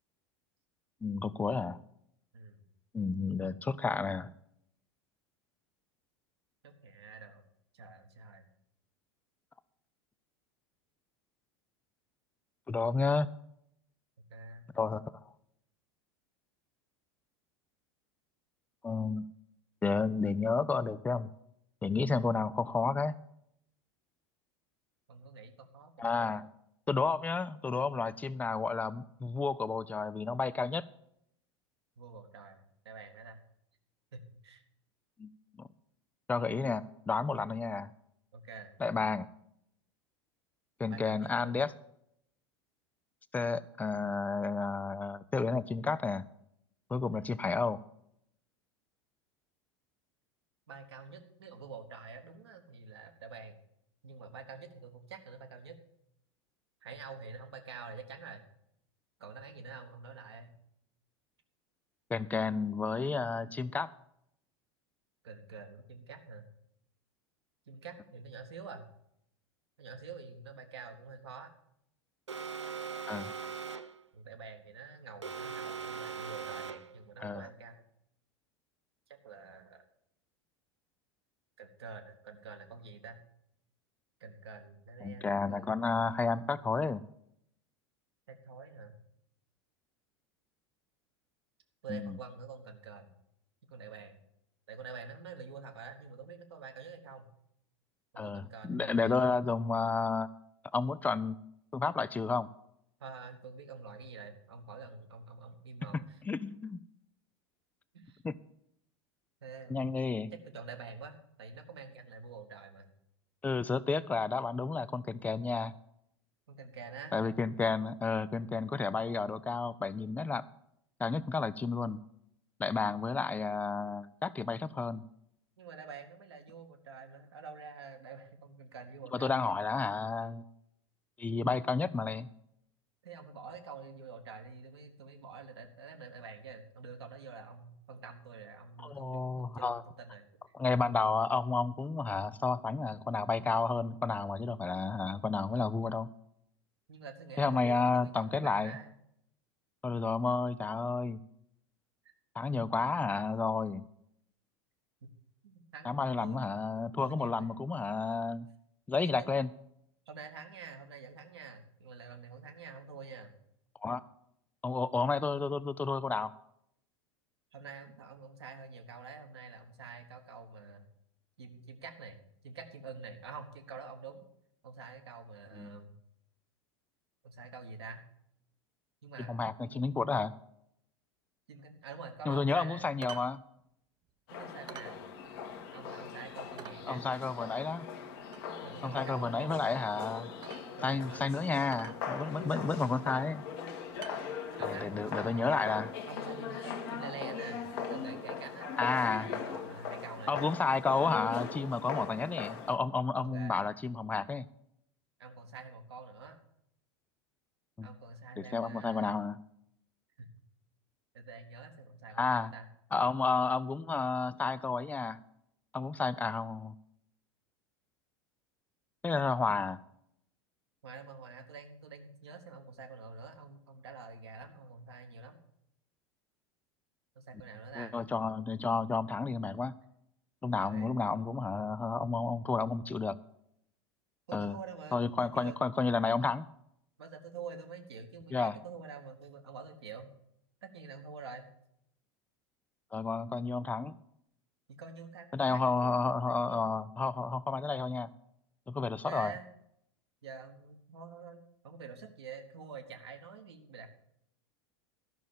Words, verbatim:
Ừ, câu cuối à? Ừ. Ừ, để chốt hạ này. Chốt hạ được. Trời ơi trời. Câu đó nhá. Ok. Rồi, ừ, để để nhớ coi để xem, để nghĩ xem câu nào khó khó cái. Không có nghĩ câu khó cho tôi. À, tôi đố ông nhá, tôi đố ông loài chim nào gọi là vua của bầu trời vì nó bay cao nhất. Vua bầu trời. Đáp án đó ta. Cho gợi ý nè, đoán một lần thôi nha. Ok. Đại bàng, kền Bay cao kền, nhất. Andes, xe, à, à, tiếp đến là chim cát nè, cuối cùng là chim hải âu. Bay cao nhất nếu mà vua bầu trời á, đúng á, thì là đại bàng. Nhưng mà bay cao nhất thì tôi không chắc là nó bay cao nhất. Hải âu thì nó không bay cao là chắc chắn rồi. Còn đáp án gì nữa không, ông nói lại. Kền kền với à, chim cát. Kền kền với chim cắt hả? Chim cắt thì nó nhỏ xíu à. Nó nhỏ xíu thì nó bay cao cũng hơi khó. À, Đại bàng thì nó ngầu, nó ngầu cũng là vua bầu trời thiệt, nhưng mà nó không có à, bay cao. Chắc là kền kền à. Kền kền là con gì ta? Kền kền nó Kền đen kền là con à, hay ăn xác thối. thét thối hả? Tôi đang phân Ừ. vân giữa con kền kền với con đại bàng. Tại con đại bàng nó nói là vua thật rồi đó, nhưng mà tôi không biết nó có bay cao nhất hay không. Còn con Ờ, kền kền thì để, để tôi à, dùng à, ông muốn chọn phương pháp loại trừ không? thôi, thôi tôi biết ông loại cái gì rồi, ông khỏi cần ông ông ông im mồm. Thế Nhanh đi. chắc tôi chọn đại bàng quá, tại nó có mang danh là vua bầu trời mà. Ừ, rất tiếc là đáp án đúng là con kền kền nha. Con kền kền á. Tại vì kền kền ờ, kền kền có thể bay ở độ cao bảy nghìn mét lận, cao nhất trong các loài chim luôn. Đại bàng với lại à, cát thì bay thấp hơn. Nhưng mà đại bàng nó mới là vua bầu trời mà, ở đâu ra đại bàng con kền kền vua bầu Nhưng mà tôi đang trời? hỏi là hả, thì bay cao nhất mà này. Thế ông phải bỏ cái câu vua bầu trời đi, tôi mới tôi mới bỏ lại đại, đại, đại, đại bàng chứ. Ông đưa câu đó vô là ông phân tâm tôi rồi, ông nuôi tôi chút chút Ồ, chữ ờ, thông tin rồi. ngay ban đầu ông ông cũng hả so sánh là con nào bay cao hơn con nào mà, chứ đâu phải là hả, con nào mới là vua đâu. Nhưng là tôi nghĩ Thế là hôm nay vua thì tôi à, phải tổng chọn kết đại bàng lại. mà. Thôi được rồi ông ơi, trời ơi, thắng nhiều quá hả rồi. Thắng bao nhiêu Thắng lần mà gì? hả, thua có Thắng một nhiều lần mà mà. cũng hả, giấy thì đặt lên. Hôm nay thắng nha, hôm nay vẫn thắng nha, nhưng mà lần này vẫn thắng nha, không thua nha. Ủa, ủa, ủa, hôm nay tôi tôi tôi tôi, tôi thua câu nào? Hôm nay ông ông, ông sai hơi nhiều câu đấy, hôm nay là ông sai câu câu mà chim chim cắt này, chim cắt chim ưng này, à không, chứ câu đó ông đúng. Ông sai cái câu mà Ừ. ông sai câu gì ta? Nhưng Chim mà hồng hạc này, chim cánh cụt đó hả? chim cánh, à đúng rồi, câu Nhưng đó mà tôi ông nhớ ông sai cũng sai rồi. nhiều mà. Tôi sai câu nào? Ông ông sai câu con gì Ông ta? sai câu vừa nãy đó. Ông sai câu vừa nãy với lại hả, sai sai nữa nha, vẫn vẫn vẫn vẫn còn con sai ấy. Để, để, Hả? để, để tôi nhớ lại là, Ông sai chim chim lẻ lẻ nè, chim ưng này gãy cánh á. à, Hai câu nè. ông cũng sai câu hả, chim mà có một tầng nhất này, ông ông ông ông bảo là Ok. chim hồng hạc ấy. Ông còn sai thêm một câu nữa. Ừ. Ông còn sai Để thêm xem ông có sai vào nào là, nè. tôi đang nhớ xem còn sai câu nào nữa À, ta. ông ờ, ông cũng ờ, sai câu ấy nha. Ông cũng sai à không, thế là hòa. Ngoài ra mà ngoài tôi đang tôi đang nhớ xem ông còn sai câu nào nữa, ông ông trả lời gà lắm, ông còn sai nhiều lắm. Ông sai câu nào nữa ta? Rồi cho cho cho ông thắng đi, mệt quá. Lúc nào ông lúc Rồi. nào ông cũng hả, ông ông, ông thua là ông không chịu được. Tôi có Ừ, thua đâu mà thôi tôi coi mới coi như chịu. coi, coi như lần này ông thắng. Bây giờ tôi thua thì tôi mới chịu, chứ bữa nay tôi Chưa, có thua đâu mà tôi ông bảo tôi chịu. Tất nhiên là ông thua rồi. rồi coi, coi như ông thắng. Chỉ coi như thắng Thế này hôm thắng chứ. hôm hôm hôm hôm nay tới đây thôi nha, tôi có việc đột xuất Ok. rồi. Giờ ông thôi thôi thôi, ông có việc đột xuất gì vậy? Thua rồi chạy nói đi mày đặt.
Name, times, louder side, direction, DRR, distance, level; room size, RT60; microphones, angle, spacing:
voice 1, 1.0-1.8 2.9-4.3 12.7-13.3 14.7-15.0 18.8-19.3 19.8-21.3 21.8-23.1 26.0-26.4 26.9-30.9 35.2-35.3 35.6-35.7 36.3-37.9 38.8-39.3 40.8-41.7 43.3-46.2 46.9-47.8 62.1-63.9 73.1-73.3 77.2-77.5 85.0-87.0 91.9-92.2 98.2-100.4 100.7-101.4 101.7-102.5 105.9-106.8 108.2-108.4 109.7-110.3 113.4-115.7 117.1-120.4 121.0-122.0 122.6-125.0 129.1-130.4 131.2-132.3 138.8-139.8 140.5-146.1 147.4-148.8 149.8-151.2 152.4-153.8 155.8-158.5 158.9-159.5 163.8-164.0 164.6-166.3 175.5-175.8 179.2-180.3 182.3-183.4 186.9-187.9 188.8-190.3 190.8-193.4 194.6-195.9 198.8-199.3 200.3-204.5 207.8-207.9 208.4-209.4 212.2-212.5 212.9-215.2 215.7-216.7 219.0-219.8 227.8-229.7 230.4-233.2 234.3-234.6 234.9-236.4 238.3-238.5 242.9-244.0 245.3-248.1 248.7-249.3, left 4 dB, 10° left, 17 dB, 0.4 m, -31 dB
voice 2, 2.3-2.6 6.6-7.5 7.7-8.5 14.3-14.7 25.1-26.4 32.0-33.4 34.1-34.6 38.3-38.7 40.9-41.6 47.1-47.3 50.7-53.6 54.0-55.8 56.8-58.4 59.2-60.5 65.2-66.5 67.7-68.9 69.8-71.5 74.1-77.8 79.1-79.8 81.6-83.2 84.2-85.7 88.3-89.0 91.8-93.1 93.7-94.2 94.7-97.3 98.1-99.4 103.0-106.2 107.9-108.2 109.4-109.9 110.5-112.9 116.5-117.2 125.6-129.6 133.0-140.3 146.9-148.9 152.0-152.1 155.0-155.1 155.4-156.4 157.0-157.7 159.0-159.3 160.1-163.3 167.5-170.8 171.4-174.2 174.6-176.0 177.2-178.0 179.0-179.3 179.6-179.9 181.5-182.9 184.3-185.0 185.7-187.0 187.4-187.5 188.6-189.6 190.8-191.2 192.4-192.9 194.6-198.7 199.0-200.4 203.2-203.6 205.2-206.4 207.8-209.2 210.2-210.3 211.1-212.7 220.8-225.4 227.1-228.0 230.6-230.9 234.3-235.6 237.0-240.1 240.6-241.5 244.7-246.6 249.0-249.5 250.2-254.0, right 5 dB, 65° right, 7 dB, 1.3 m, -47 dB
Alarm, 72.3-74.0 75.2-77.0, right 6 dB, 85° right, 0.4 m, -40 dB
sound 1, 183.0-183.3 183.6-183.7 184.1-184.2 184.7-185.0 185.4-185.5 185.9-186.0 186.6-186.8 188.3-188.5 190.0-190.1 190.4-191.0 191.2-191.4 191.7-192.6 193.4-193.6 193.9-194.7 195.7-195.8, right 8 dB, 30° right, 0.8 m, -48 dB
sound 2, 184.3-202.8, left 7 dB, 55° left, 1.4 m, -40 dB
12.5 x 6.2 x 7.2 m, 0.75 s
figure-of-eight pair, 85°, 15 cm